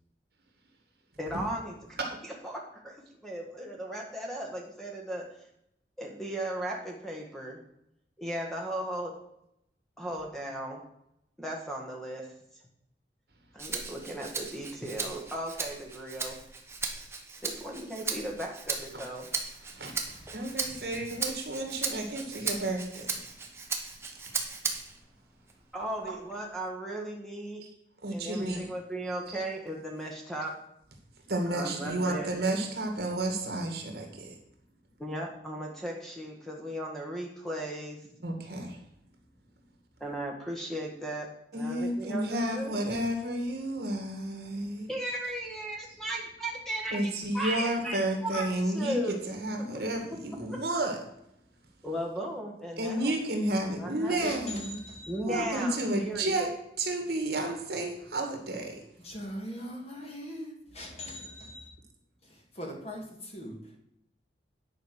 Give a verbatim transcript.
It all needs to come be a encouragement. To wrap that up, like you said in the in the uh, wrapping paper. Yeah, the whole hold, hold down. That's on the list. I'm just looking at the details. Okay, the grill. This one you can't see the back of it though. I'm gonna say, which one should I give to your birthday? Oh, the one I really need, what and everything need? Would be okay, is the mesh top. The mesh, um, you want the mesh top, and what size should I get? Yep, I'm gonna text you because we on the replays. Okay. And I appreciate that. You can have whatever you like. Period. It's my birthday. And it's your birthday, and you get to have whatever you want. Well, boom. And, and you can have it now. Now. Welcome to a Jet to Beyonce holiday. Joy on my head. For the price of two.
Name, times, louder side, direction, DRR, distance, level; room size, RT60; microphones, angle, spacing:
voice 1, 1.2-5.2 6.0-7.6 8.2-9.1 10.0-10.8 11.4-12.3 13.5-16.4 17.4-19.3 25.7-27.6 28.1-30.5 31.5-32.3 35.0-38.0 40.0-41.3 41.5-42.8 44.9-48.5 48.7-49.2 50.5-50.6 51.8-53.1 53.8-54.3 55.1-56.5, right 1 dB, ahead, 0 dB, 1.5 m, -36 dB
Rattle (instrument), 13.6-25.0 25.5-26.7, right 4 dB, 15° right, 1.1 m, -37 dB
voice 2, 19.7-23.3 27.6-27.7 28.0-28.7 29.3-29.4 31.3-34.3 38.2-38.8 41.5-44.9 46.9-51.0 52.8-54.8 55.3-58.8, right 1 dB, 60° right, 3 dB, 2.2 m, -31 dB
voice 3, 54.2-55.2 59.0-61.7 62.2-63.7, equal, 35° left, 1 dB, 2.3 m, -41 dB
10.0 x 5.2 x 6.5 m, 0.78 s
head